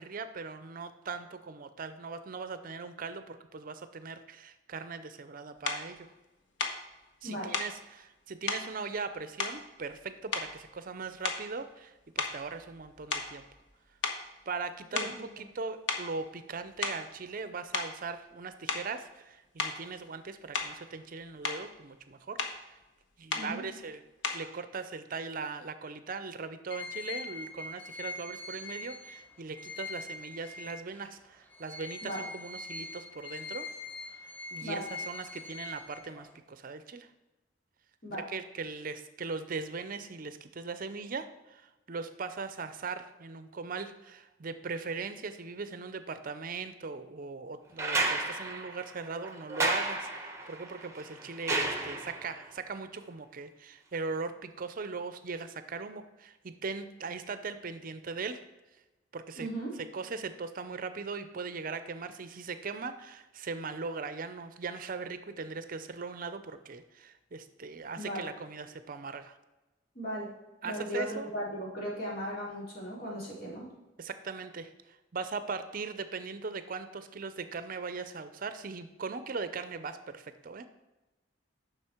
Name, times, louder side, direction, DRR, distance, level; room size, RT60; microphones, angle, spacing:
voice 1, 0.0-6.1 7.2-13.4 14.5-22.4 22.7-22.8 23.2-24.0 24.3-33.7 34.5-37.1 38.1-58.4 59.1-59.5 59.9-69.3 70.6-71.3 74.0-74.7 75.1-80.7, right 4 dB, 50° right, 11 dB, 0.5 m, -39 dB
sound 1, 5.6-5.9 6.6-6.8 7.5-7.8 8.5-8.7 9.4-10.0 10.3-10.7 11.2-11.6 12.2-13.7 14.0-14.2 14.9-15.2 15.9-16.1 16.6-17.1 17.7-17.9 18.7-18.9 19.6-19.8 20.5-20.8 21.2-21.7 22.4-22.6 23.3-23.5 24.2-24.5, left 4 dB, 75° left, 1.1 m, -34 dB
voice 2, 7.2-7.5 14.9-15.1 23.3-23.6 32.0-32.3 34.6-34.9 38.0-38.3 59.3-59.7 68.0-68.3 69.9-70.3 70.6-73.7, equal, 55° left, -5 dB, 3.5 m, -37 dB
sound 2, 26.7-31.1 31.5-36.4, left 3 dB, 10° left, 1.0 m, -43 dB
sound 3, 47.8-52.4 54.0-54.1, right 2 dB, 15° right, 1.1 m, -33 dB
9.9 x 6.3 x 4.4 m, 1.1 s
head